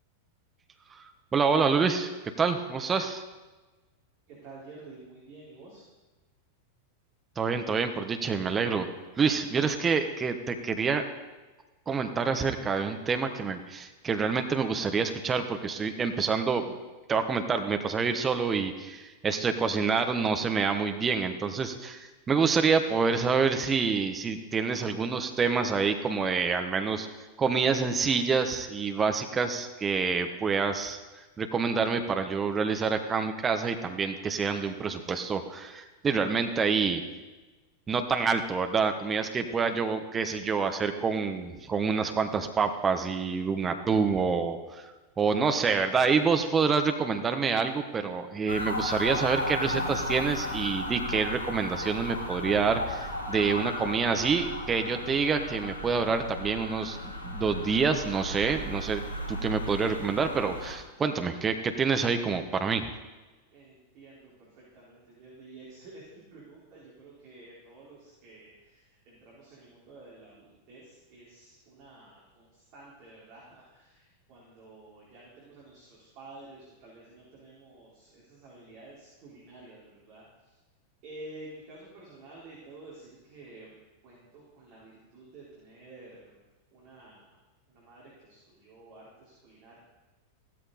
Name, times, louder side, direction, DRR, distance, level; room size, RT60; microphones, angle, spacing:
voice 1, 1.3-2.1 2.4-3.2 7.4-8.9 9.2-11.0 11.9-16.6 17.1-27.1 27.4-31.0 31.4-37.0 37.9-44.8 45.2-57.0 57.2-59.0 59.3-62.9, right 5 dB, 20° right, 6 dB, 1.2 m, -27 dB
voice 2, 4.3-5.8 63.5-80.6 81.0-83.8 84.0-86.4 86.7-87.4 87.7-89.8, right 2 dB, 45° right, -6 dB, 4.4 m, -50 dB
sound 1, 48.5-60.7, left 1 dB, 75° left, 3.1 m, -35 dB
15.5 x 13.5 x 4.2 m, 1.2 s
figure-of-eight pair, 90°, 0 cm